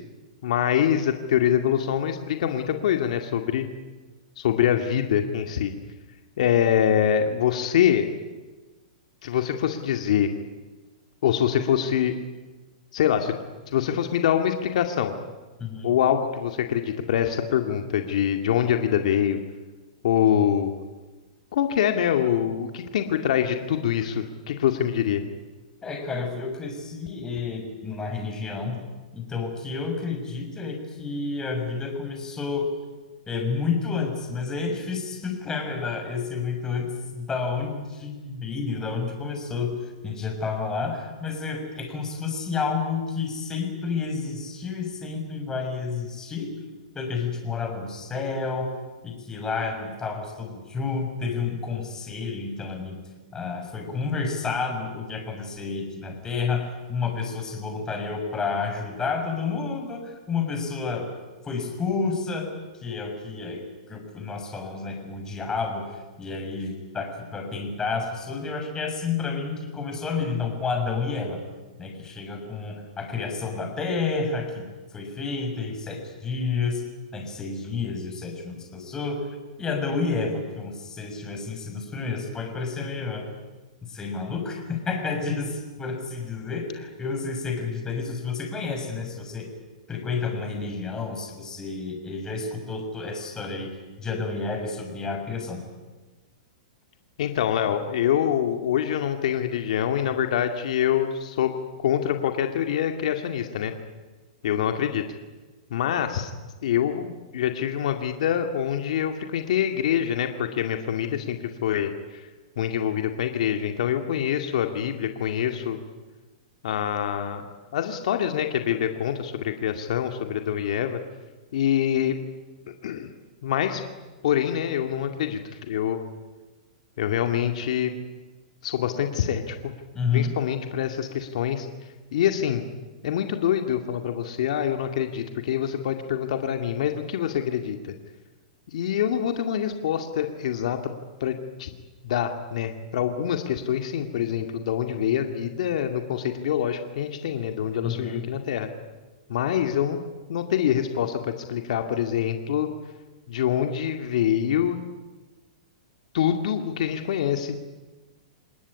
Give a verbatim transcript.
Mas a teoria da evolução não explica muita coisa, né, sobre, sobre a vida em si. É, você, se você fosse dizer, ou se você fosse, sei lá, se, se você fosse me dar uma explicação, Uhum. ou algo que você acredita para essa pergunta de, de onde a vida veio, ou qual que é, né, o, o que que tem por trás de tudo isso, o que que você me diria? É, cara, eu, eu cresci eh, numa religião, então o que eu acredito é que a vida começou eh, muito antes, mas aí é difícil explicar, né, da- esse muito antes, da onde veio, da onde começou. A gente já estava lá, mas é, é como se fosse algo que sempre existiu e sempre vai existir. Então que a gente morava no céu e que lá estávamos todos juntos, teve um conselho, então ali ah, foi conversado o que ia acontecer aqui na Terra. Uma pessoa se voluntariou para ajudar todo mundo, uma pessoa foi expulsa, que é o que, é, que nós falamos, né, como o diabo, e aí tá aqui para tentar as pessoas. E eu acho que é assim para mim que começou a vida, então com Adão e Eva, né, que chega com a criação da Terra, que foi feita em sete dias, né, em seis dias, e o sétimo descansou. E Adão e Eva, como se eles tivessem sido os primeiros. Pode parecer meio, não sei, maluco, disso, por assim dizer. Eu não sei se você acredita nisso, se você conhece, né? Se você frequenta alguma religião, se você já escutou to- essa história aí de Adão e Eva e sobre a criação. Então, Léo, eu hoje eu não tenho religião e na verdade eu sou contra qualquer teoria criacionista, né? Eu não acredito. Mas eu já tive uma vida onde eu frequentei a igreja, né? Porque a minha família sempre foi muito envolvida com a igreja. Então eu conheço a Bíblia, conheço a- as histórias, né, que a Bíblia conta sobre a criação, sobre Adão e Eva. E mas, porém, né, eu não acredito. Eu eu realmente sou bastante cético, Uhum. principalmente para essas questões. E assim, é muito doido eu falar para você, ah, eu não acredito, porque aí você pode perguntar para mim, mas no que você acredita? E eu não vou ter uma resposta exata para te dar, né? Para algumas questões, sim, por exemplo, da onde veio a vida no conceito biológico que a gente tem, né? De onde ela surgiu aqui na Uhum. Terra. Mas eu não teria resposta para te explicar, por exemplo, de onde veio tudo o que a gente conhece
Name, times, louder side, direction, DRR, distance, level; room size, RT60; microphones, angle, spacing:
voice 1, 0.4-3.7 4.4-5.7 6.4-8.1 9.2-10.3 11.2-12.1 12.9-13.3 13.7-15.1 15.8-19.4 20.0-20.7 21.5-25.2 97.2-101.5 101.8-103.7 104.4-105.0 105.7-106.3 106.6-112.2 112.6-115.8 116.6-117.5 117.7-121.0 121.5-122.2 122.7-123.1 123.4-123.8 124.2-125.4 125.7-126.0 127.0-127.9 128.6-129.7 130.1-131.7 132.1-132.6 133.0-137.9 138.7-140.8 141.2-141.7 142.0-148.7 149.3-150.0 150.3-152.7 153.3-154.8 156.1-157.6, left 9 dB, 65° left, 5 dB, 2.2 m, -25 dB
voice 2, 15.6-15.9 25.8-28.8 29.1-32.7 33.3-39.7 40.0-46.5 46.9-48.7 49.0-53.0 53.3-61.1 61.4-62.5 62.8-71.4 71.8-76.8 77.1-79.3 79.6-83.3 83.8-89.5 89.9-93.7 94.0-95.6 129.9-130.3 147.8-148.2, left 4 dB, 15° left, 3 dB, 6.5 m, -30 dB
28.0 x 18.5 x 9.9 m, 1.2 s
hypercardioid pair, 130°, 4 cm